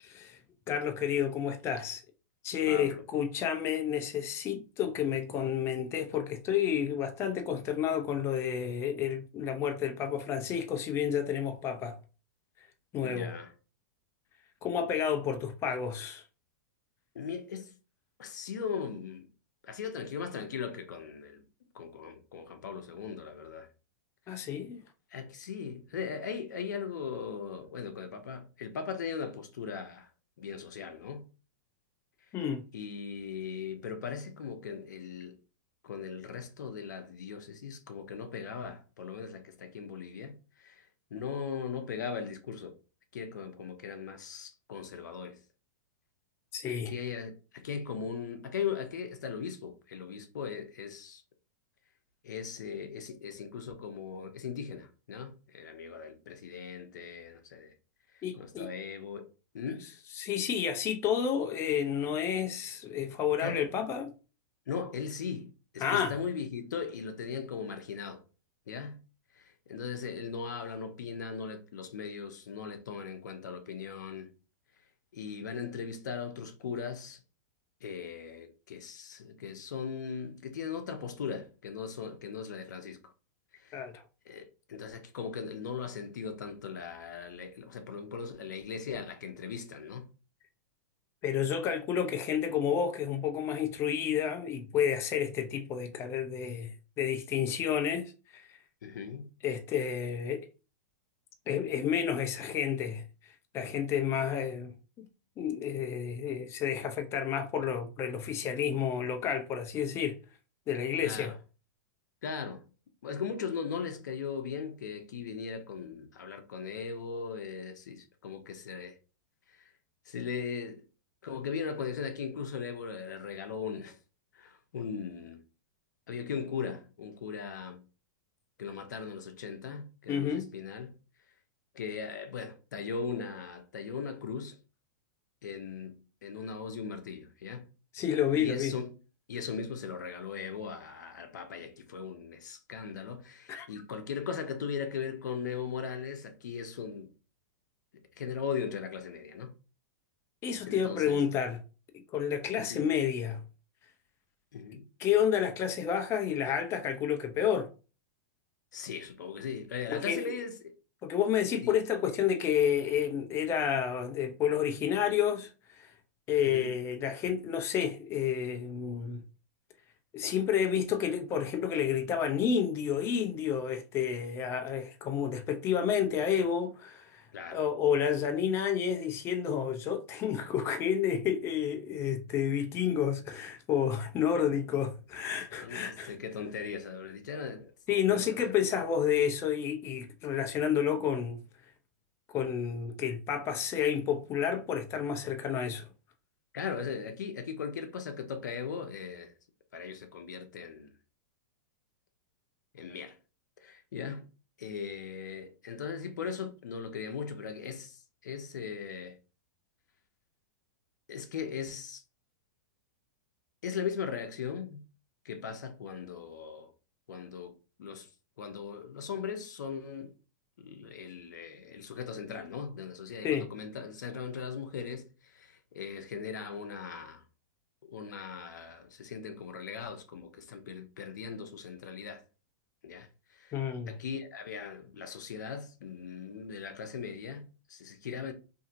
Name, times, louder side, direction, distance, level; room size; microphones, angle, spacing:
voice 1, 0.0-0.4 0.7-2.0 2.4-12.0 12.9-13.3 14.6-16.2 24.3-24.8 32.3-32.6 46.5-46.9 58.2-58.7 60.2-64.1 65.8-66.1 83.7-84.0 91.2-98.4 99.4-100.5 101.5-103.0 103.5-105.1 105.4-110.2 110.7-111.3 130.1-130.5 137.9-138.7 143.5-143.7 150.4-151.6 152.1-153.4 155.0-157.7 159.9-160.3 161.0-165.9 166.3-169.2 170.1-177.3 177.5-186.1 187.9-191.4 192.3-195.9 223.2-223.5 233.5-233.9, left 8 dB, 25° left, 0.5 m, -30 dB
voice 2, 2.7-3.0 13.0-13.5 17.1-17.7 18.2-19.3 19.6-21.4 21.7-23.7 24.3-24.5 25.1-30.1 30.4-31.3 32.7-35.4 35.8-42.7 43.1-45.4 46.7-51.2 52.2-57.7 58.1-59.3 59.5-59.9 63.4-63.6 64.7-68.2 68.7-69.0 69.3-74.3 75.1-77.2 77.8-83.1 83.6-83.8 84.3-90.1 98.8-99.3 111.0-111.4 112.2-112.6 113.0-119.0 119.5-119.7 120.1-120.8 121.2-124.0 124.3-125.4 126.1-127.8 128.6-131.0 131.7-134.6 135.4-137.7 138.3-139.0 139.3-147.1 148.2-149.6 150.7-151.2 152.6-152.9 154.5-154.9 158.7-160.6 161.6-161.8 166.4-166.8 177.3-177.6 184.4-184.5 185.5-187.7 188.0-188.6 196.5-199.3 199.7-200.9 202.7-203.2 203.6-204.3 204.6-209.2 211.1-212.0 213.6-214.9 215.2-216.7 217.1-218.1 218.4-220.2 220.6-227.2 227.8-232.2 232.8-233.5 233.9-238.3, left 6 dB, 80° left, 0.6 m, -39 dB
2.7 x 2.6 x 2.5 m
hypercardioid pair, 130°, 10 cm